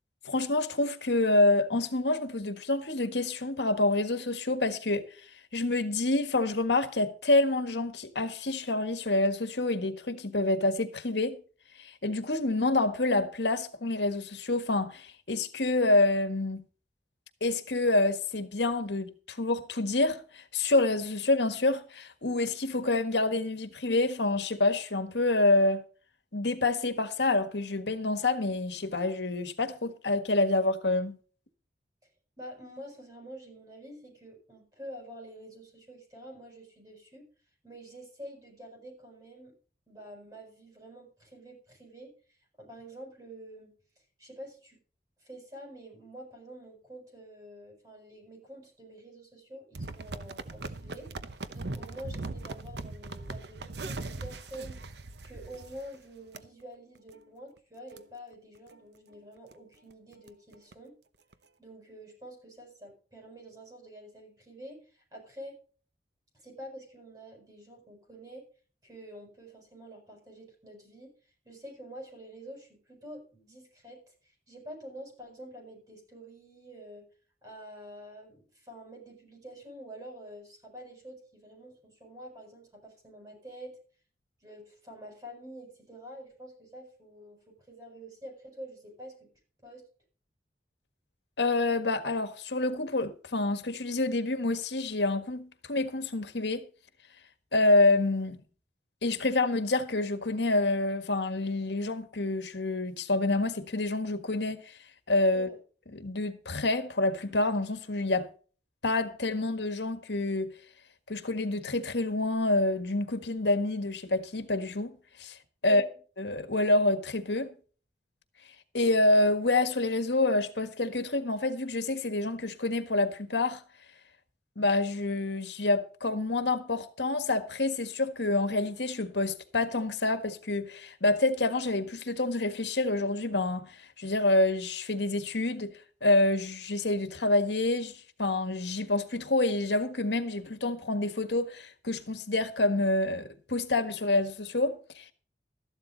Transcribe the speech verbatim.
Franchement, je trouve que euh, en ce moment, je me pose de plus en plus de questions par rapport aux réseaux sociaux parce que je me dis, enfin, je remarque qu'il y a tellement de gens qui affichent leur vie sur les réseaux sociaux et des trucs qui peuvent être assez privés. Et du coup, je me demande un peu la place qu'ont les réseaux sociaux. Enfin, est-ce que euh, est-ce que euh, c'est bien de toujours tout dire sur les réseaux sociaux, bien sûr, ou est-ce qu'il faut quand même garder une vie privée? Enfin, je sais pas, je suis un peu euh, dépassée par ça alors que je baigne dans ça, mais je sais pas, je, je sais pas trop à quel avis avoir quand même. Bah, moi, sincèrement, j'ai mon avis, c'est que on peut avoir les réseaux sociaux, et cetera. Moi, je suis dessus, mais j'essaye de garder quand même bah, ma vie vraiment privée, privée. Euh, Par exemple, euh, je sais pas si tu fais ça, mais moi, par exemple, mon compte, euh, enfin, les, mes comptes de mes réseaux sociaux, ils sont en, en privé. Donc, au moins, j'essaie d'avoir dans mes abonnés des personnes que au moins je visualise de loin, tu vois, et pas des gens dont je n'ai vraiment aucune idée de qui ils sont. Donc euh, je pense que ça, ça permet dans un sens de garder sa vie privée. Après, c'est pas parce qu'on a des gens qu'on connaît qu'on peut forcément leur partager toute notre vie. Je sais que moi, sur les réseaux, je suis plutôt discrète. J'ai pas tendance, par exemple, à mettre des stories, euh, à enfin, mettre des publications, ou alors euh, ce sera pas des choses qui vraiment sont sur moi. Par exemple, ce sera pas forcément ma tête, je- enfin ma famille, et cetera. Et je pense que ça, faut, faut préserver aussi. Après, toi, je sais pas ce que tu postes. Euh, bah alors sur le coup, pour, enfin ce que tu disais au début, moi aussi j'ai un compte, tous mes comptes sont privés. Euh, Et je préfère me dire que je connais, euh, enfin, les gens que je, qui sont abonnés à moi, c'est que des gens que je connais euh, Mm. de près pour la plupart, dans le sens où il n'y a pas tellement de gens que, que je connais de très très loin, euh, d'une copine, d'amis, de je sais pas qui, pas du tout. Euh, Ouais. euh, ou alors euh, très peu. Et euh, ouais, sur les réseaux, euh, je poste quelques trucs, mais en fait, vu que je sais que c'est des gens que je connais pour la plupart, bah, je, j'y accorde moins d'importance. Après, c'est sûr qu'en réalité, je poste pas tant que ça parce que bah, peut-être qu'avant, j'avais plus le temps de réfléchir et aujourd'hui, ben, je veux dire, euh, je fais des études, euh, j'essaye de travailler, j- enfin, j'y pense plus trop et j'avoue que même, j'ai plus le temps de prendre des photos que je considère comme euh, postables sur les réseaux sociaux.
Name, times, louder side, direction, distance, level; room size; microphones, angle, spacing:
voice 1, 0.2-11.4 11.8-16.6 17.4-25.8 26.3-31.2 91.4-96.6 97.5-98.4 99.0-104.8 105.1-105.5 105.9-108.3 108.8-110.5 111.1-115.4 115.6-115.8 116.2-117.5 118.7-123.6 124.5-145.1, left 2 dB, 80° left, 1.6 m, -27 dB
voice 2, 32.4-37.3 37.6-39.5 39.9-43.7 44.2-44.8 45.2-54.8 55.2-61.0 61.6-65.6 66.3-68.5 68.8-71.1 71.4-77.1 77.4-83.8 84.4-89.2 89.6-89.8 105.3-105.6 115.6-115.9, right 1 dB, 20° right, 7.6 m, -47 dB
sound 1, 49.7-56.0 56.3-56.5 56.9-57.2 57.6-57.7 57.9-58.0 58.5-58.8 59.1-59.2 59.5-59.6 59.9-60.7 61.3-61.4, right 2 dB, 75° right, 0.9 m, -40 dB
14.0 x 11.5 x 4.1 m
head